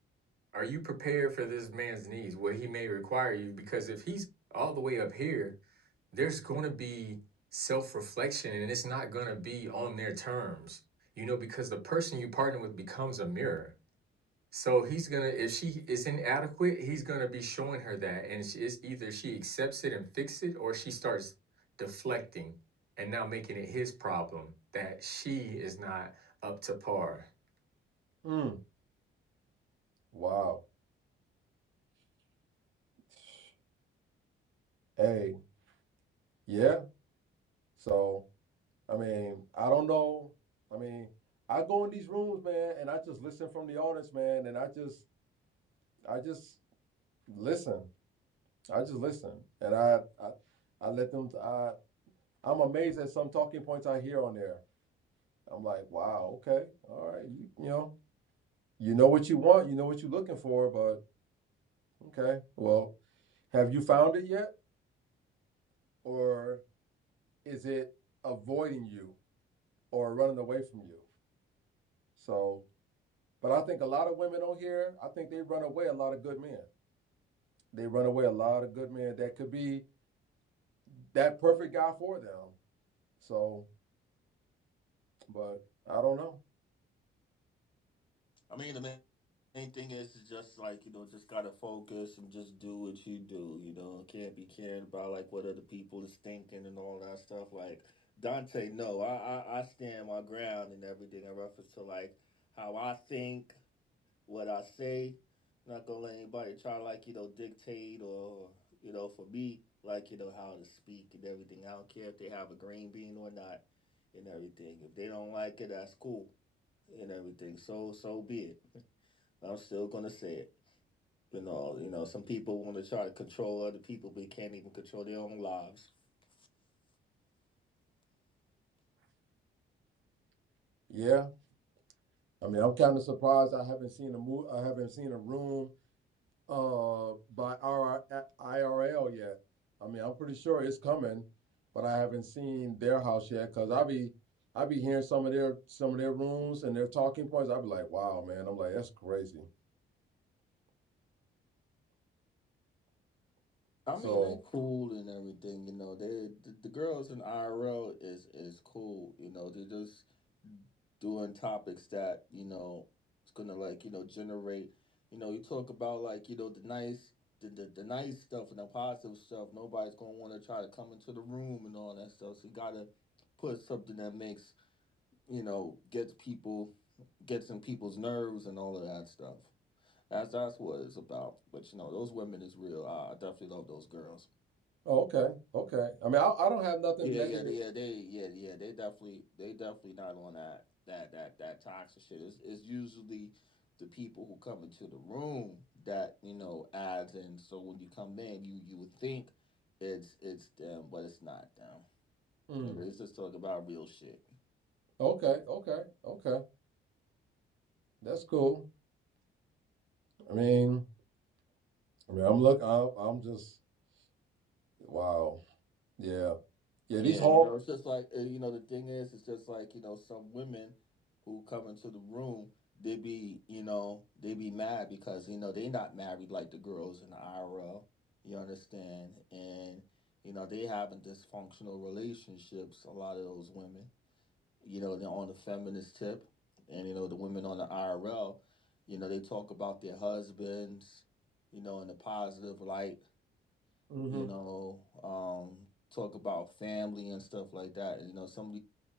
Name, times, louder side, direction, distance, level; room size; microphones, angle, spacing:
voice 1, 0.5-5.5 6.1-7.2 7.5-10.8 11.2-13.7 14.5-21.3 21.8-22.5 23.0-27.3, right 4 dB, 50° right, 1.1 m, -35 dB
voice 2, 28.2-28.6 30.1-30.6 33.2-33.5 35.0-35.4 36.5-36.9 37.9-38.2 38.9-40.3 40.7-41.1 41.5-45.0 46.0-46.4 47.3-47.9 48.7-50.3 50.8-51.7 52.4-54.6 55.5-57.9 58.8-61.0 62.0-62.9 63.5-64.5 66.0-66.6 67.5-67.9 68.2-69.1 69.9-71.0 72.3-72.6 73.4-76.6 77.7-79.8 81.1-82.5 83.3-83.6 85.3-85.6 85.9-86.4 130.9-131.3 132.4-135.7 136.5-139.4 139.8-141.2 141.7-144.1 144.5-149.5 154.0-154.3 184.9-187.5 202.5-202.8 205.0-206.4 208.0-208.6 210.3-210.8 212.1-213.5 214.9-215.4 216.0-216.4 216.9-217.4 243.9-244.3, right 7 dB, 75° right, 0.8 m, -31 dB
voice 3, 88.5-89.0 89.5-102.1 102.5-103.4 104.3-105.2 105.7-108.6 108.8-109.6 109.8-113.6 114.1-116.3 116.9-118.5 119.4-120.5 121.3-125.9 153.9-160.0 160.4-160.7 161.0-162.8 163.4-164.7 165.1-167.1 167.4-172.9 173.4-174.5 175.3-176.7 177.2-179.4 179.8-184.3 187.0-190.6 190.9-193.3 193.8-199.2 199.8-201.9 202.6-204.2 216.9-220.7 221.3-222.5 222.8-227.8 228.2-229.8 230.2-233.9 234.6-236.2 236.7-238.4 238.9-241.0 241.5-243.0 244.0-245.7 245.9-248.6, left 3 dB, 25° left, 0.8 m, -42 dB
4.1 x 2.8 x 2.5 m
cardioid pair, 90°, 20 cm